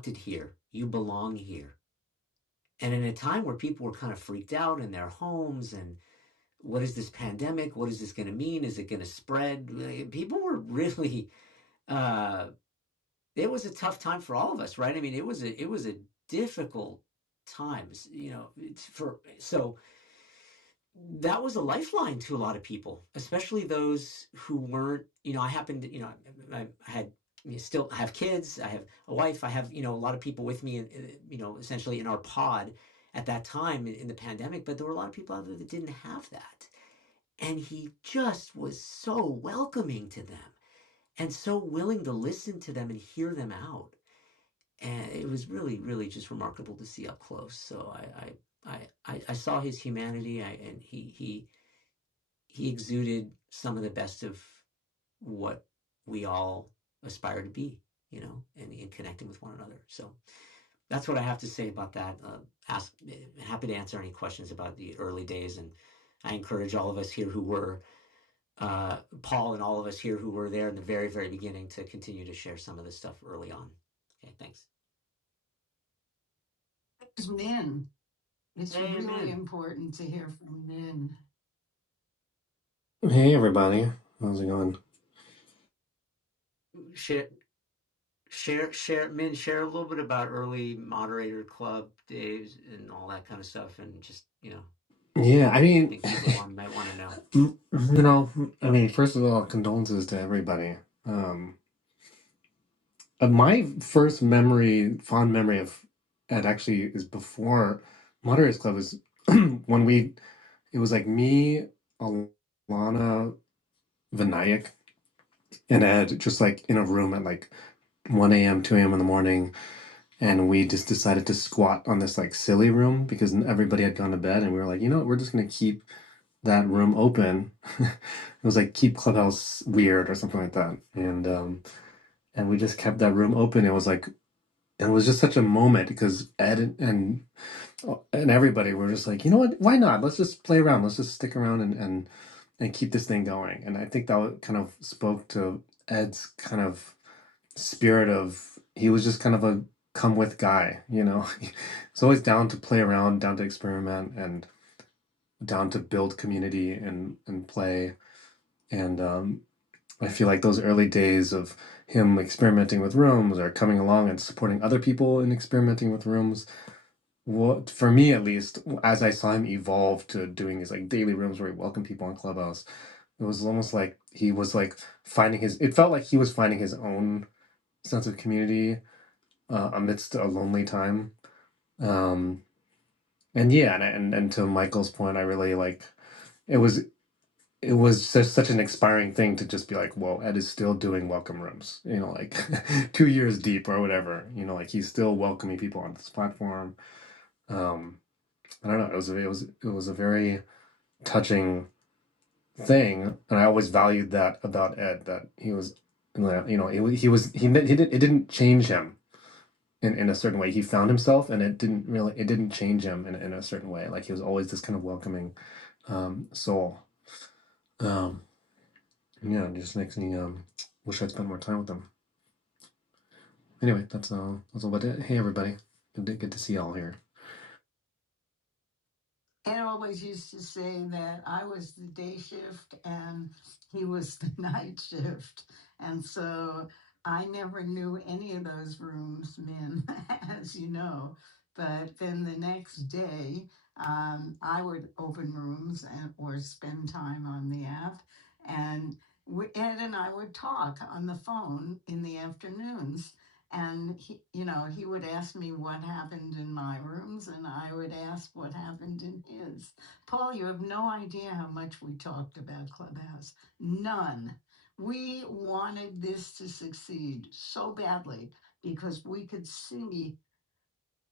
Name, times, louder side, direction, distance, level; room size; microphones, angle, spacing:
voice 1, 0.0-1.7 2.8-5.9 6.6-11.5 11.9-12.5 13.4-16.0 16.3-17.0 17.5-20.6 20.9-27.1 27.4-36.9 37.4-40.5 40.7-40.8 41.2-43.9 44.8-48.4 48.6-51.4 52.5-54.5 55.2-55.6 56.1-56.7 57.0-57.7 58.1-60.6 60.9-66.0 66.2-68.0 68.6-73.7 74.2-74.5 78.7-79.3 86.7-87.2 88.3-94.6 95.9-97.1, left 2 dB, 45° left, 0.9 m, -34 dB
voice 2, 77.2-77.9 78.6-81.2 229.4-243.4 243.8-248.9 249.3-264.4 264.8-268.3 268.6-270.1, left 3 dB, 80° left, 0.8 m, -36 dB
voice 3, 83.0-83.9 84.2-84.8 95.2-96.4 96.7-97.0 97.3-100.8 101.1-101.5 103.2-105.8 106.3-108.0 108.2-109.0 109.3-110.3 110.7-111.7 112.0-112.3 112.7-113.4 114.1-114.7 115.7-117.7 118.0-126.1 126.4-131.9 132.3-134.1 134.8-145.6 145.9-147.2 147.6-148.5 148.8-149.7 149.9-154.4 155.4-158.3 158.7-159.4 160.0-166.8 167.3-177.2 177.8-178.8 179.5-181.1 181.8-182.4 183.3-186.9 187.6-197.2 197.5-197.9 198.6-200.4 201.0-201.7 202.6-205.7 206.1-208.9 209.2-209.4 209.8-216.8 217.1-217.3 217.8-218.2 219.2-220.4 220.9-221.8 223.6-225.6 226.0-226.9 227.2-227.6, left 3 dB, 25° left, 0.4 m, -25 dB
3.0 x 2.1 x 2.5 m
head